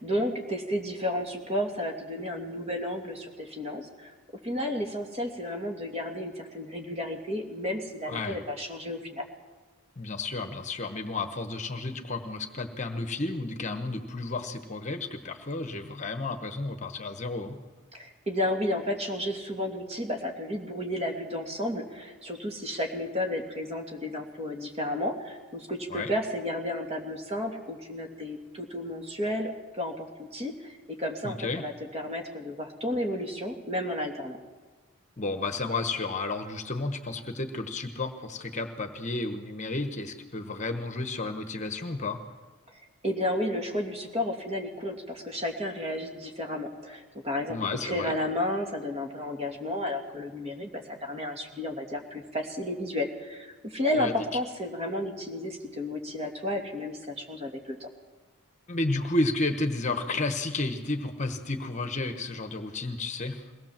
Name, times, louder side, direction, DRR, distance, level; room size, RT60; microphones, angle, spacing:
voice 1, 0.0-9.3 17.9-34.4 42.7-57.9, left 1 dB, 30° right, 2 dB, 2.7 m, -32 dB
voice 2, 8.1-8.4 10.0-17.6 25.9-26.1 31.2-31.6 35.2-42.2 47.5-48.1 53.9-54.1 58.7-63.5, left 2 dB, 35° left, 8 dB, 1.2 m, -32 dB
22.5 x 18.0 x 7.5 m, 1.3 s
head